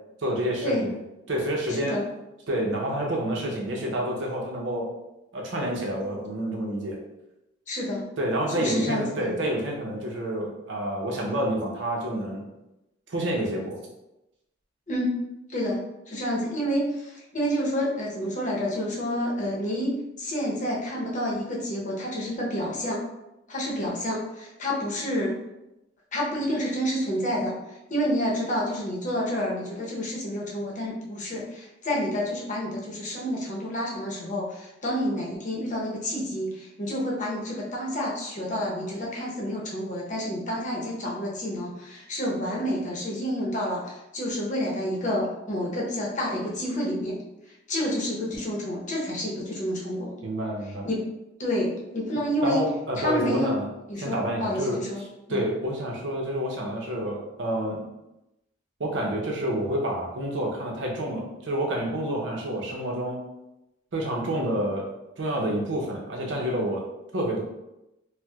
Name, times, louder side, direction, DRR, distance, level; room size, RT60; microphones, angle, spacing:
voice 1, 0.2-1.0 1.3-2.0 2.5-4.9 5.3-7.0 8.2-12.5 13.1-13.8 50.2-50.9 52.4-53.7 54.0-57.8 58.8-63.3 63.9-64.9 65.2-66.9 67.1-67.4, right 1 dB, 80° right, -1 dB, 0.7 m, -28 dB
voice 2, 1.7-2.0 7.7-8.1 8.5-9.3 14.9-15.1 15.5-15.8 16.1-23.0 23.5-25.4 26.1-27.5 27.9-47.2 47.7-50.1 50.8-51.0 51.4-52.6 53.0-53.6 53.9-55.0 55.3-55.4, equal, 45° left, -3 dB, 0.8 m, -29 dB
4.4 x 2.1 x 2.3 m, 0.93 s
head